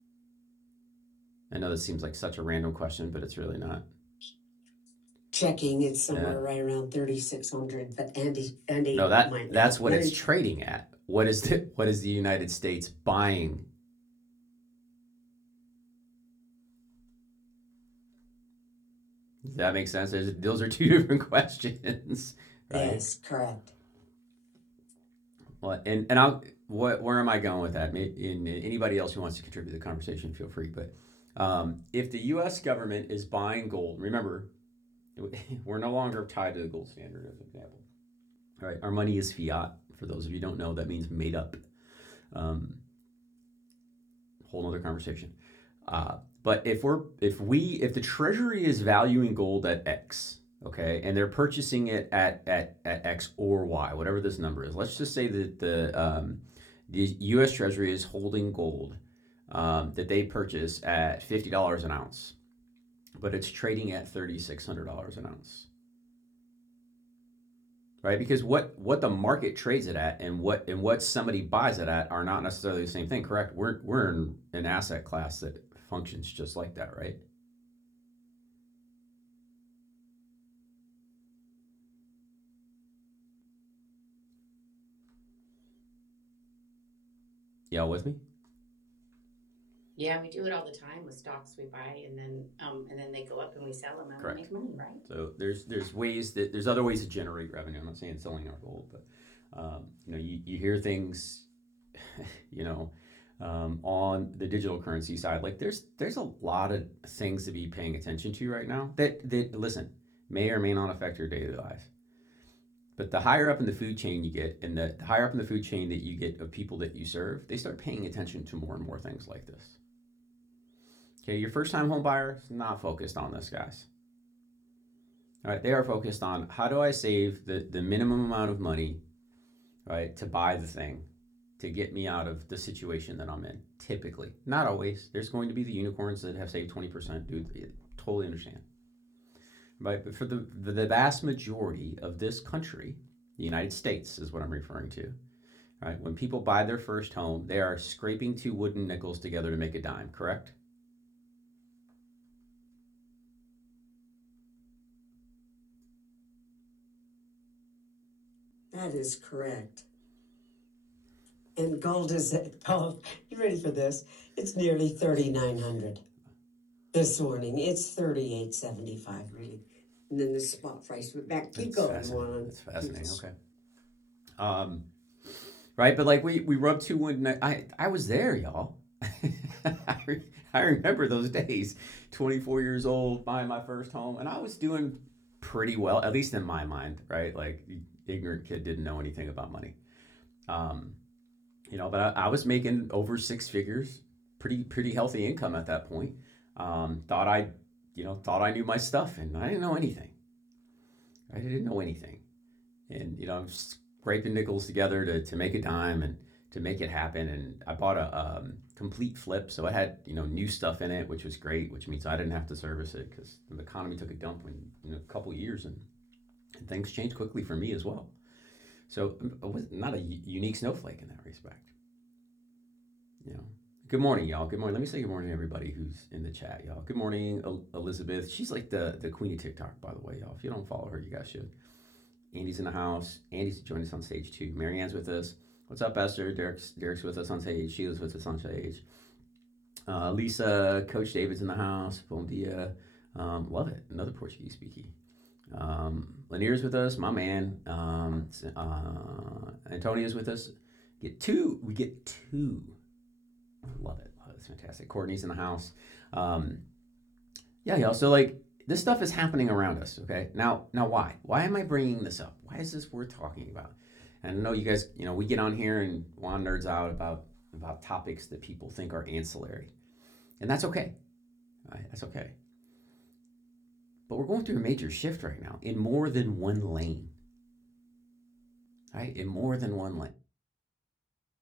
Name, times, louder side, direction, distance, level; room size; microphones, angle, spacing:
voice 1, 1.5-3.8 6.1-6.3 8.9-10.8 11.1-13.6 19.4-23.0 25.6-26.4 26.7-30.9 31.4-34.4 35.2-37.7 38.6-39.7 40.0-41.5 42.0-42.7 44.5-45.3 45.9-46.2 46.4-50.4 50.6-56.4 56.9-58.9 59.5-62.3 63.1-65.6 68.0-75.5 75.9-77.1 87.7-88.2 94.2-94.3 95.1-98.8 99.6-101.4 101.9-102.8 103.4-109.9 110.3-111.8 113.1-119.2 121.3-123.8 125.4-128.9 129.9-131.0 131.6-133.6 133.9-137.7 138.1-138.5 139.8-143.0 143.4-145.1 145.8-150.4 171.8-172.0 172.7-173.3 174.4-174.8 175.2-178.7 179.0-180.2 180.5-185.0 185.4-187.8 188.1-189.7 190.5-190.8 191.7-194.0 194.4-196.1 196.6-197.5 198.0-200.1 201.3-202.0 202.9-203.7 204.1-206.1 206.5-213.1 213.5-215.8 216.7-218.0 218.9-221.1 223.3-223.4 223.9-231.5 232.3-235.3 235.8-238.7 239.9-242.7 243.1-244.1 244.4-244.5 245.5-246.0 246.3-250.5 251.2-252.6 253.6-253.9 254.9-256.6 257.7-258.3 258.7-263.7 264.2-267.2 267.6-268.2 268.6-269.6 270.4-270.9 271.7-272.2 274.1-277.0 278.9-280.1, right 1 dB, 15° right, 0.3 m, -31 dB
voice 2, 5.3-10.1 22.7-23.6 158.7-159.6 161.6-165.9 166.9-169.6 170.1-172.5 172.8-173.2, left 1 dB, 40° left, 0.5 m, -31 dB
voice 3, 90.0-95.0, right 2 dB, 80° right, 0.6 m, -39 dB
2.5 x 2.1 x 2.3 m
head